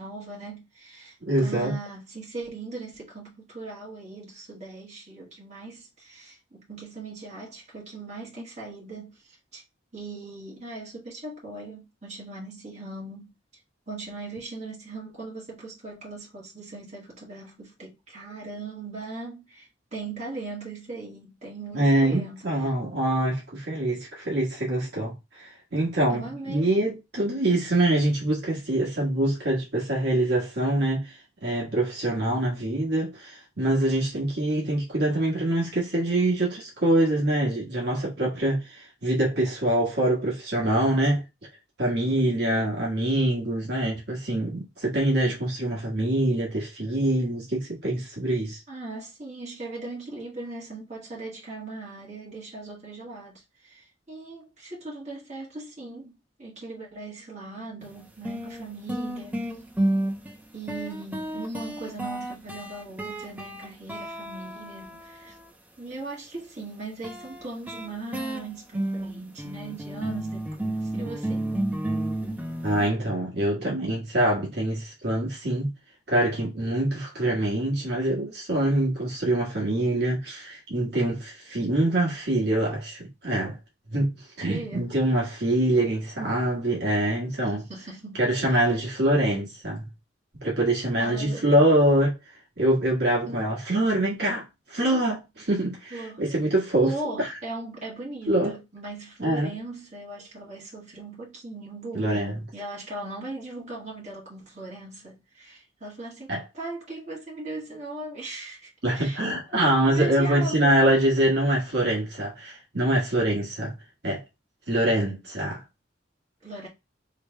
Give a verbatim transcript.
nova, né? Exato. Tá se inserindo nesse campo cultural aí do Sudeste, o que mais, em questão midiática, o que mais tem saída. E, ah, eu super te apoio, continuar nesse ramo, continuar investindo nesse ramo. Quando você postou aquelas fotos do seu ensaio fotográfico, eu falei, caramba, tem talento esse aí, tem muito É, talento. então, ai, fico feliz, fico feliz que você gostou. Eu Então, amei. e tudo isso, né? A gente busca esse, essa busca, tipo, essa realização, né? É, profissional na vida, mas a gente tem que, tem que cuidar também para não esquecer de, de outras coisas, né? De, de a nossa própria vida pessoal fora o profissional, né? Família, amigos, né? Tipo assim, você tem ideia de construir uma família, ter filhos? O que que você pensa sobre isso? Ah, sim, acho que a vida é um equilíbrio, né? Você não pode só dedicar uma área e deixar as outras de lado. E se tudo der certo, sim, equilibrar esse lado, né, com a família, e uma coisa não atrapalhando a outra, né, carreira, família. E eu acho que sim, mas aí são planos mais pra frente, né, de anos depois. E você? Ah, então, eu também, sabe? Tenho esses planos, sim. Claro que muito futuramente, mas eu sonho em construir uma família, em ter um filho, uma filha, eu acho. É. Em Filha? ter uma filha, quem sabe? É, então, quero chamar ela de Florença. Pra poder chamar ela Ah, de legal. Flor. Eu, eu bravo com ela. Flor, vem cá! Flor! Vai Flor. ser muito fofo. Flor é, um, é Flor. bonito, mas É, Florença eu acho que ela vai sofrer um pouquinho, bullying. E Florença. eu acho que ela não vai divulgar o nome dela como Florença. Ela falou assim, É. pai, por que que você me deu esse nome? Ah, mas eu eu vou ensinar ela a odiava. dizer não é Florença, não é Florença, é Florenza. Florença.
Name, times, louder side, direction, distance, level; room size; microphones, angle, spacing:
voice 1, 0.0-9.2 9.5-9.6 9.9-13.3 13.9-22.4 26.1-26.7 48.7-59.4 60.5-65.4 65.8-71.5 84.5-84.9 87.5-88.2 88.5-88.9 91.0-91.5 93.2-93.5 95.9-96.2 96.8-109.2 109.5-110.8 116.4-116.7, right 2 dB, 40° right, 1.7 m, -39 dB
voice 2, 1.2-1.7 21.7-31.1 31.4-41.2 41.8-48.6 72.6-75.7 76.1-83.6 83.9-87.7 88.2-89.8 90.3-92.2 92.6-97.3 98.3-98.5 99.2-99.5 101.9-102.4 106.3-106.4 108.8-113.8 114.0-114.2 114.7-115.6, right 1 dB, 65° right, 1.6 m, -24 dB
sound 1, 57.8-57.9 58.2-65.5 67.0-72.9, right 1 dB, 10° right, 0.5 m, -31 dB
3.3 x 3.3 x 3.2 m
head